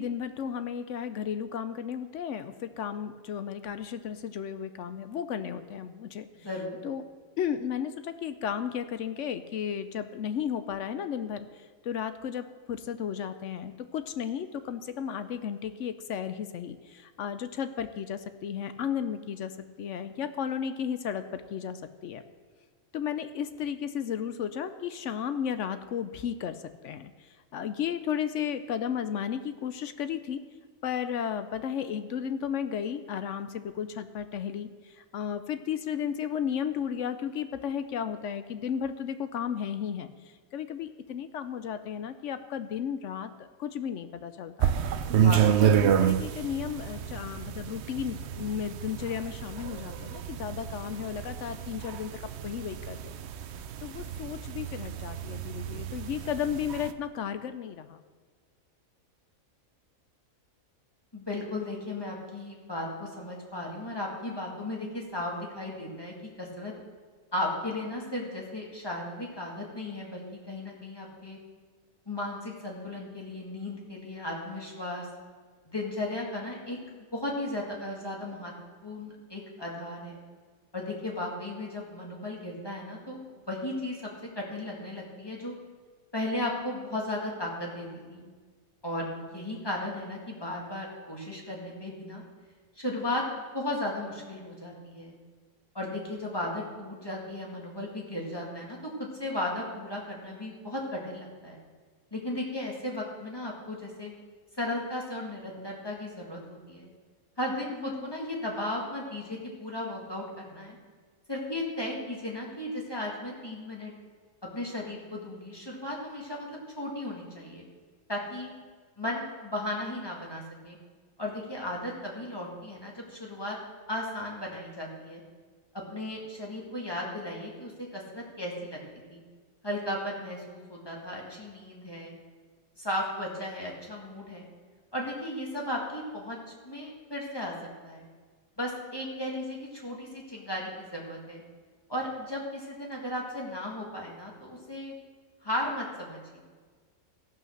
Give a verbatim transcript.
दिन भर तो हमें क्या है, घरेलू काम करने होते हैं और फिर काम जो हमारे कार्य क्षेत्र से जुड़े हुए काम है वो करने होते हैं मुझे। तो मैंने सोचा कि एक काम क्या करेंगे कि जब नहीं हो पा रहा है ना दिन भर, तो रात को जब फुर्सत हो जाते हैं तो कुछ नहीं तो कम से कम आधे घंटे की एक सैर ही सही, जो छत पर की जा सकती है, आंगन में की जा सकती है या कॉलोनी की ही सड़क पर की जा सकती है। तो मैंने इस तरीके से ज़रूर सोचा कि शाम या रात को भी कर सकते हैं। ये थोड़े से कदम आजमाने की कोशिश करी थी, पर पता है एक दो दिन तो मैं गई आराम से बिल्कुल छत पर टहली, फिर तीसरे दिन से वो नियम टूट गया। क्योंकि पता है क्या होता है कि दिन भर तो देखो काम है ही है, कभी कभी इतने काम हो जाते हैं ना कि आपका दिन रात कुछ भी नहीं पता चलता। एक नियम मतलब रूटीन में दिनचर्या में शामिल हो जाते हैं ना कि ज़्यादा काम है और लगातार तीन चार दिन तक आप वही वही करते हैं, तो वो सोच भी फिर हट जाती है धीरे धीरे। तो ये कदम भी मेरा इतना कारगर नहीं रहा। बिल्कुल, देखिए मैं आपकी बात को समझ पा रही हूँ और आपकी बातों में देखिए साफ दिखाई देता है कि कसरत आपके लिए ना सिर्फ जैसे शारीरिक आदत नहीं है, बल्कि कहीं न कहीं आपके मानसिक संतुलन के लिए, नींद के लिए, आत्मविश्वास, दिनचर्या का ना एक बहुत ही ज़्यादा अ, ज़्यादा महत्वपूर्ण एक आधार है। और देखिए वाक़ई में जब मनोबल गिरता है ना, तो वही चीज़ सबसे कठिन लगने लगती है जो पहले आपको बहुत ज़्यादा ताकत देती थी। और यही कारण है ना कि बार-बार कोशिश करने पे भी ना शुरुआत बहुत ज़्यादा मुश्किल हो जाती है। और देखिए जब आदत टूट जाती है, मनोबल भी गिर जाता है ना, तो खुद से वादा पूरा करना भी बहुत कठिन लगता है। लेकिन देखिए ऐसे वक़्त में ना आपको जैसे सरलता से और निरंतरता की ज़रूरत होती है। हर दिन खुद को ना ये दबाव मत दीजिए कि पूरा वर्कआउट करना है। सिर्फ़ ये तय कीजिए ना कि जैसे आज मैं तीन मिनट अपने शरीर को दूँगी। शुरुआत हमेशा मतलब छोटी होनी चाहिए, ताकि मन बहाना ही ना बना सके। और देखिए आदत तभी लौटती है ना जब शुरुआत आसान बनाई जाती है। अपने शरीर को याद दिलाइए कि उसे कसरत कैसी लगती थी। हल्कापन महसूस होता था, अच्छी नींद है, साफ त्वचा है, अच्छा मूड है। और देखिए ये सब आपकी पहुँच में फिर से आ सकता है। बस एक कह लीजिए कि छोटी-सी चिंगारी की ज़रूरत है। और जब किसी दिन अगर आपसे ना हो पाए ना, तो उसे हार मत समझिए।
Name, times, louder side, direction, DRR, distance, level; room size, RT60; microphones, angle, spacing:
voice 1, 0.0-6.3 6.8-7.0 7.4-11.5 11.8-19.5 19.8-22.2 22.9-26.6 26.8-27.1 27.5-30.4 30.8-40.1 40.5-44.7 45.3-53.2 53.8-58.0 107.8-108.1, left 8 dB, 65° left, 11 dB, 0.9 m, -34 dB
voice 2, 6.4-6.8 45.2-45.7 61.1-66.7 67.3-71.4 72.1-75.1 75.7-76.8 77.1-78.5 78.8-80.2 80.7-83.2 83.5-85.5 86.1-88.2 88.8-92.2 92.8-95.1 95.7-101.6 102.1-104.1 104.6-106.9 107.4-110.8 111.3-113.9 114.4-117.7 118.1-118.5 119.0-120.8 121.2-123.6 123.9-125.2 125.7-129.2 129.6-132.1 132.8-134.5 134.9-136.4 136.6-137.5 137.8-138.1 138.6-141.4 141.9-144.9 145.4-146.4, left 1 dB, 15° left, -3 dB, 2.1 m, -35 dB
sound 1, 44.6-56.9, right 9 dB, 65° right, 0.7 m, -29 dB
15.5 x 5.8 x 6.4 m, 1.5 s
omnidirectional pair, 1.5 m